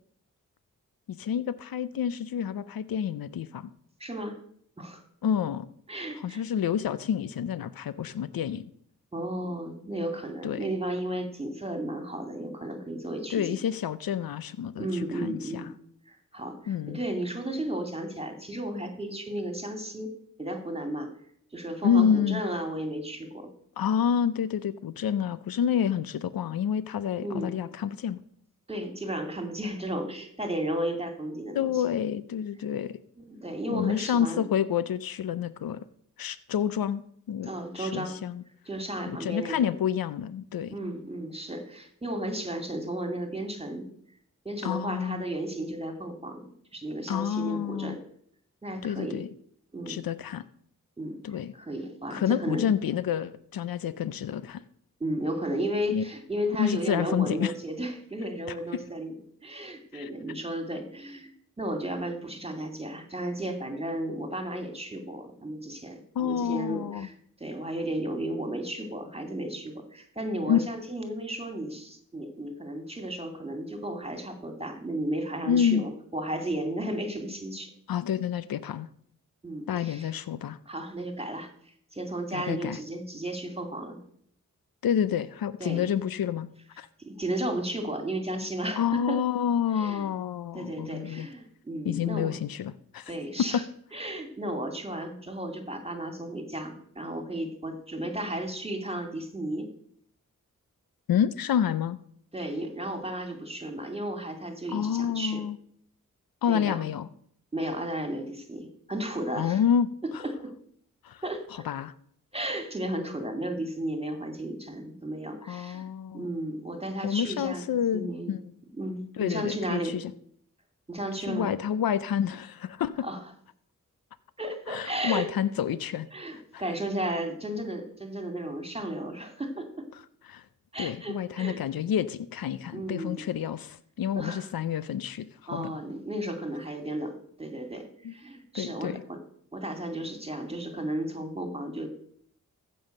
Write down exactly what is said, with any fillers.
以前一个拍电视剧还是拍电影的地方。是吗？嗯，好像是刘晓庆以前在哪儿拍过什么电影。哦，那有可能，那地对方因为景色蛮好的，有可能可以作为取对，一些景。小镇啊什么的去嗯看一下。嗯嗯，好，嗯对你说的这个，我想起来，其实我还可以去那个湘西，也在湖南嘛，就是凤凰古镇嗯，啊，我也没去过。啊，对对对，古镇啊，古镇那也很值得逛啊，因为它在澳大利亚嗯，看不见嘛。对，基本上看不见这种带点人文带风景的东西。对对对对，对，因为我我们很喜欢，上次回国就去了那个石周庄，那个呃，周庄，水乡，就是上海旁整边那个。着看点不一样的。对，嗯嗯，是因为我很喜欢沈从文那个编程，编程的话，它的哦原型就在凤凰，就是那个湘西那个古哦，镇，那还对可以。对对，值嗯得看。嗯，对，可以，哇，可能古镇这可能，比那个张家界更值得看，嗯，有可能，因为因因为它有因为是自点人然风景。文的东西，对，有点人文的东西在里面。对对，你说的对。那我就要不然不去张家界了，张家界反正我爸妈也去过，他们之前，他们之前，哦，对，我还有点犹豫，我没去过，孩子没去过。但你我像嗯听你那么一说，你你你可能去的时候可能就跟我孩子差不多大，那你没爬上去嗯，哦，我孩子也应该没什么兴趣。啊，对对，那就别爬了，嗯，大一点再说吧，好，那就改了，先从家里面直改改改。接直接去凤凰了。对对对，还有景德镇对，不去了吗？景景德镇我们去过，因为江西嘛。对哦对对，，OK OK，已嗯，经没有兴那我趣了。对是，那我去完之后就把爸妈送回家，然后我可以我准备带孩子去一趟迪士尼。嗯，上海吗？对，因然后我爸妈就不去了嘛，因为我孩子他就一直想去。哦，澳大利亚没对，有。没有，澳大利亚没有迪士尼，很土的。哦，好吧。这边很土的，没有迪士尼，没有环球影城，都没有。哦，嗯，我带他我们上去一下迪士次，尼。嗯，嗯，你上次对对对，去哪里？可以去一下，你上次去了吗？去外滩外滩哦，外滩走一圈。感受一下真正的真正的那种上流。对，外滩的感觉，夜景看一看，被风吹得嗯，要死，因为我们是三月份去的，好冷。哦，那个时候可能还有点冷。对对对，是我打对对，我我打算就是这样，就是可能从凤凰就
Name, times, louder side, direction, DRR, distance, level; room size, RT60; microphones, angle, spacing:
voice 1, 1.2-3.7 5.2-5.7 6.2-8.6 10.4-10.7 13.3-15.7 16.7-17.0 21.8-22.4 23.8-28.2 31.5-33.0 33.7-35.8 36.2-37.0 37.3-37.5 37.8-38.4 39.1-40.8 44.6-45.2 47.1-48.0 48.8-49.3 49.9-50.4 51.2-51.5 52.1-54.6 55.9-56.0 56.6-57.5 59.9-60.1 66.2-67.1 70.5-70.6 75.5-75.8 77.9-78.9 79.7-80.6 82.3-82.8 84.8-86.5 86.8-86.9 88.8-91.3 91.8-93.1 93.4-93.6 101.1-102.0 104.7-105.6 106.4-107.1 109.4-109.9 110.1-110.2 111.0-111.2 111.5-111.9 115.5-116.3 117.0-118.4 119.2-120.0 121.3-123.0 124.7-126.1 130.3-130.4 130.8-135.7 138.0-138.1 138.5-139.0, left 8 dB, 85° left, 15 dB, 0.5 m, -28 dB
voice 2, 4.0-4.4 4.8-5.0 5.9-6.4 9.1-13.6 14.8-15.7 16.1-20.1 20.4-21.1 21.5-23.5 27.2-27.5 28.7-31.8 33.3-34.5 37.5-38.2 38.7-39.7 40.7-43.9 44.4-48.0 48.6-49.2 49.7-50.0 51.0-52.7 55.0-59.2 59.4-61.3 61.6-67.1 67.4-77.7 79.4-80.1 80.7-81.5 81.9-84.0 85.6-85.9 87.0-89.2 89.7-90.1 90.5-92.4 93.1-93.6 93.9-99.7 102.3-105.4 106.5-106.9 107.5-109.6 110.0-110.5 111.2-111.7 112.3-115.9 116.1-117.6 117.9-118.3 118.8-120.0 120.9-121.5 123.0-123.2 124.4-125.3 126.1-129.9 130.7-131.6 132.7-133.2 134.2-134.5 135.5-139.2 139.5-141.9, right 1 dB, 15° right, 5 dB, 2.4 m, -34 dB
15.0 x 5.5 x 6.6 m, 0.63 s
cardioid pair, 45°, 35 cm